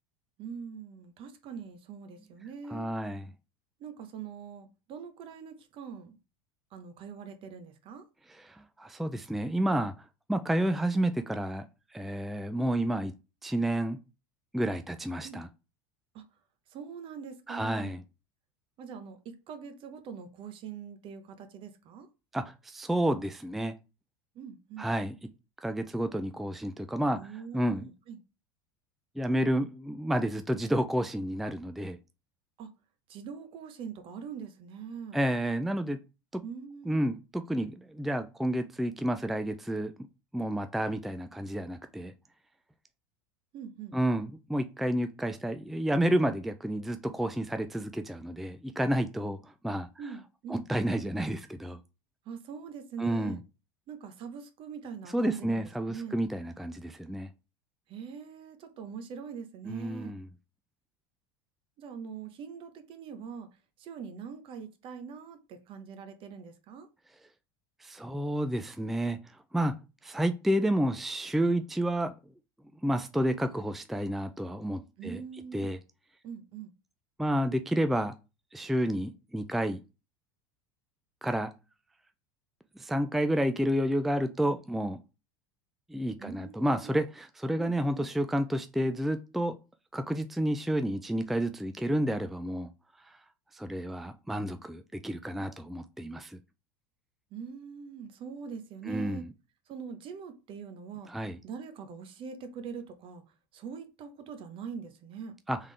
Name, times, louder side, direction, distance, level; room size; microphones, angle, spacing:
voice 1, 0.4-2.9 3.8-6.2 6.7-8.1 15.2-15.4 16.1-16.2 16.7-18.0 18.8-22.1 24.3-24.9 27.1-28.2 32.6-32.7 33.1-35.2 36.4-37.2 43.5-44.0 50.0-50.7 52.3-53.4 53.9-56.2 57.9-60.1 61.8-63.5 63.8-66.9 75.0-75.8 76.2-76.7 86.2-87.0 87.6-88.1 97.3-99.2 99.7-101.1 101.4-103.2 103.5-105.4, right 6 dB, 50° right, 0.9 m, -43 dB
voice 2, 2.7-3.3 8.4-9.9 10.3-11.6 11.9-13.1 13.4-14.0 14.5-15.5 17.5-18.0 22.3-23.7 24.8-25.1 25.6-27.9 29.2-32.0 35.1-36.0 36.3-36.4 36.9-39.9 40.3-42.1 43.9-49.9 50.5-51.8 53.0-53.4 55.1-57.3 59.7-60.3 67.8-69.2 69.5-69.7 70.0-72.1 72.8-75.2 75.5-75.8 77.2-78.1 78.5-79.8 81.2-81.5 82.8-85.0 85.9-89.6 89.9-92.7 93.1-93.2 93.5-96.4 98.9-99.2 101.1-101.4 105.5-105.6, right 1 dB, ahead, 0.3 m, -30 dB
3.7 x 3.6 x 3.3 m
hypercardioid pair, 90°, 12 cm